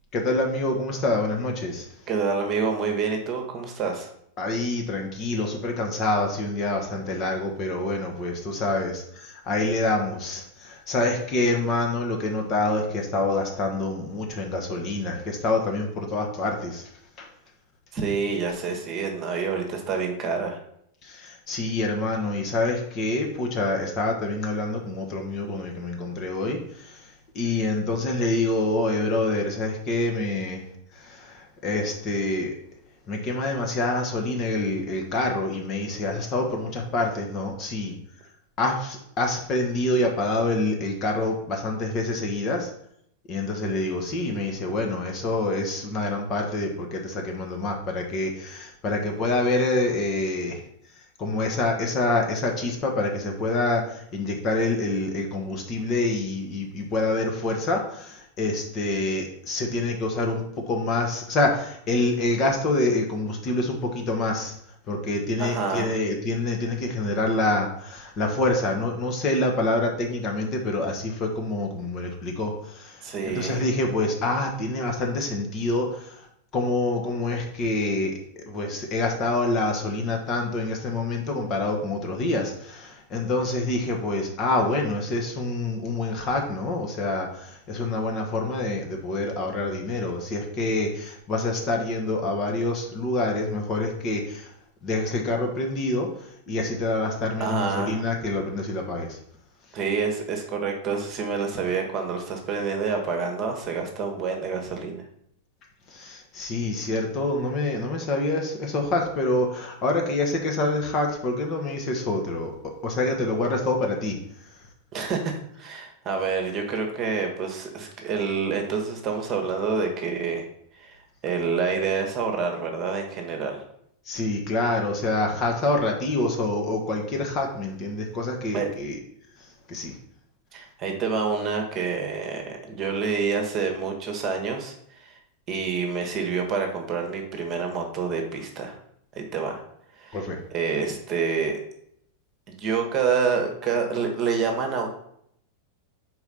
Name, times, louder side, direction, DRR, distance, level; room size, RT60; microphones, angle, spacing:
voice 1, 0.1-1.9 4.4-16.9 17.2-17.3 21.0-30.6 30.9-32.5 33.1-38.0 38.6-42.7 43.3-50.6 51.2-64.5 64.9-76.3 76.5-94.5 94.8-99.2 105.9-114.2 124.0-129.0 129.4-129.9 140.1-140.4, left 2 dB, 30° left, 1 dB, 1.3 m, -26 dB
voice 2, 2.1-4.1 17.9-20.6 65.4-66.0 73.0-73.6 97.4-98.1 99.7-105.0 114.9-120.5 120.7-123.6 128.5-128.7 130.5-135.2 135.5-138.8 139.1-139.6 139.9-140.2 140.5-141.6 142.5-144.9, right 5 dB, 30° right, 2 dB, 1.3 m, -27 dB
4.8 x 4.6 x 5.6 m, 0.70 s
figure-of-eight pair, 90°, 0 cm